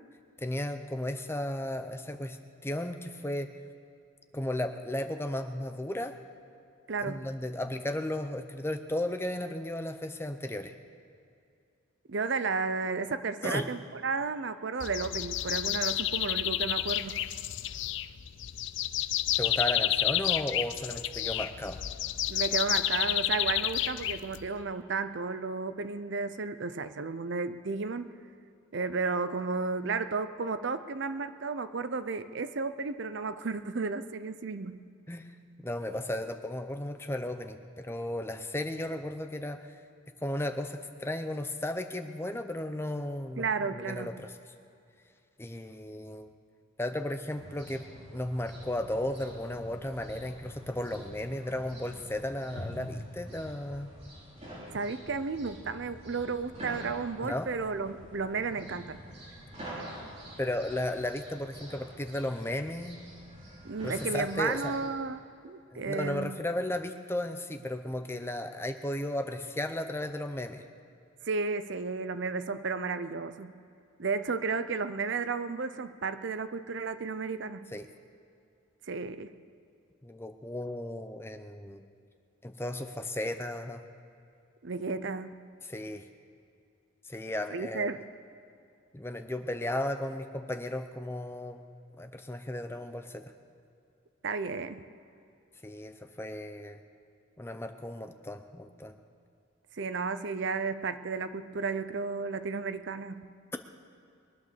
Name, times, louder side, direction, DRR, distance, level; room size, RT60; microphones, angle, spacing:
voice 1, 0.4-2.4 2.6-3.5 4.3-6.2 7.0-10.7 13.4-13.7 19.4-21.8 35.1-35.3 35.6-39.8 40.2-44.5 45.4-46.3 46.8-47.8 48.1-53.9 57.2-57.5 60.4-63.0 63.8-64.7 65.7-70.6 77.7-77.9 80.0-81.8 82.4-83.8 85.6-86.1 87.0-87.9 88.9-91.6 92.0-93.3 95.6-96.8 97.4-98.9, left 1 dB, 10° left, 7 dB, 0.6 m, -35 dB
voice 2, 6.9-7.3 12.1-17.2 22.3-28.1 28.7-34.8 43.4-44.1 54.7-59.0 63.6-66.4 71.2-73.5 74.0-77.8 78.9-79.3 84.6-85.3 87.5-88.0 94.2-94.8 99.8-103.4, right 4 dB, 55° right, 12 dB, 0.5 m, -33 dB
sound 1, 14.8-24.6, left 13 dB, 55° left, 0.4 m, -30 dB
sound 2, 47.3-64.9, equal, 30° right, 3.3 m, -46 dB
22.0 x 9.2 x 6.8 m, 2.5 s
head